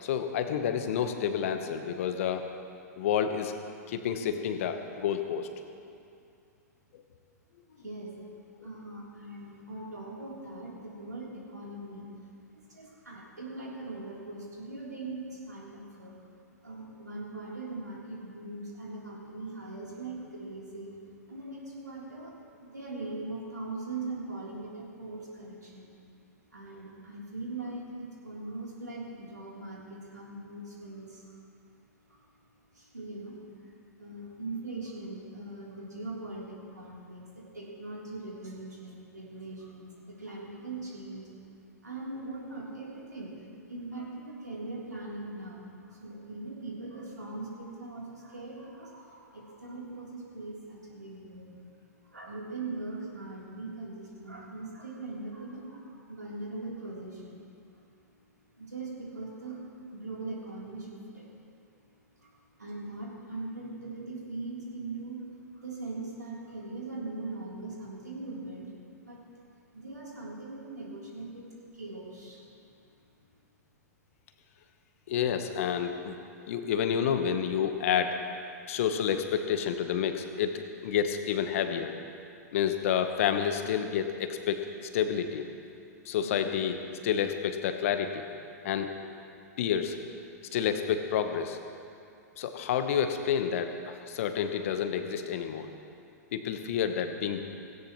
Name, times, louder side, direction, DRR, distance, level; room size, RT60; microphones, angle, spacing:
voice 1, 0.0-2.5 3.0-3.6 3.9-5.5 75.1-76.2 76.5-78.2 78.7-82.0 82.5-84.7 84.9-85.4 86.0-86.8 87.0-88.3 88.6-88.9 89.6-90.0 90.5-91.6 92.4-95.7 96.3-97.4, left 8 dB, 50° left, 7 dB, 1.2 m, -29 dB
voice 2, 7.8-8.2 8.6-12.2 12.5-16.2 16.6-20.9 21.3-25.9 26.5-31.4 32.1-32.2 32.7-33.7 34.0-41.3 41.8-51.6 52.0-57.4 57.7-57.8 58.6-61.3 62.2-65.3 65.5-68.7 69.0-69.2 69.7-72.5 86.2-86.5, right 2 dB, 80° right, -4 dB, 3.4 m, -41 dB
17.0 x 17.0 x 3.1 m, 2.5 s
figure-of-eight pair, 105°, 9 cm